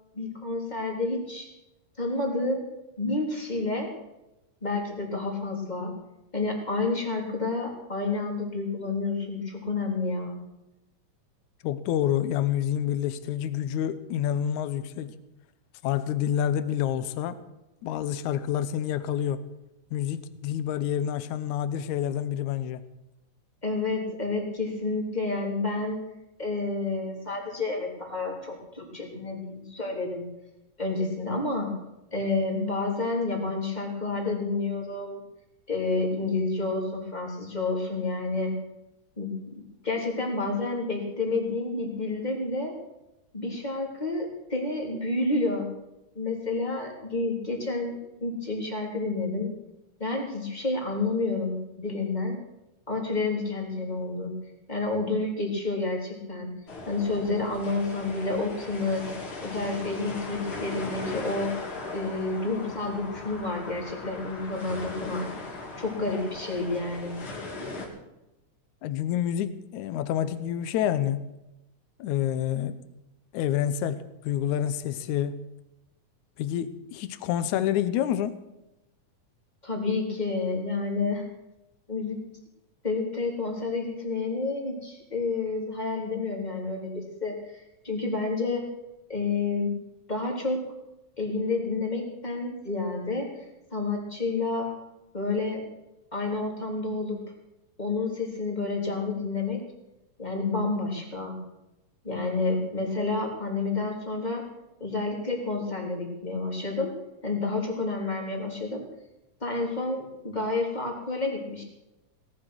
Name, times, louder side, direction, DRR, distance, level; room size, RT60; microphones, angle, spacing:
voice 1, 0.1-1.5 2.0-2.6 3.0-3.9 4.6-5.9 6.3-10.4 23.6-26.0 26.4-30.2 30.8-31.7 32.1-35.2 35.7-38.5 39.2-39.3 39.8-42.7 43.3-45.7 46.1-49.5 50.0-52.4 52.9-54.3 54.7-56.5 56.9-59.0 59.4-61.5 61.9-65.3 65.8-67.2 79.6-81.2 81.9-82.2 82.8-88.6 89.1-89.7 90.1-90.6 91.2-93.4 93.7-94.7 95.1-95.6 96.1-97.2 97.8-99.6 100.2-101.3 102.0-104.4 104.8-106.9 107.2-108.8 109.4-111.6, left 3 dB, 15° left, 0 dB, 3.2 m, -29 dB
voice 2, 11.6-15.1 15.8-17.4 17.8-19.4 19.9-22.8 68.8-71.2 72.0-72.8 73.3-75.4 76.4-78.4, left 10 dB, 75° left, 12 dB, 2.2 m, -28 dB
sound 1, 56.7-67.9, left 3 dB, 45° left, 3.3 m, -38 dB
18.5 x 11.5 x 6.3 m, 0.93 s
omnidirectional pair, 3.6 m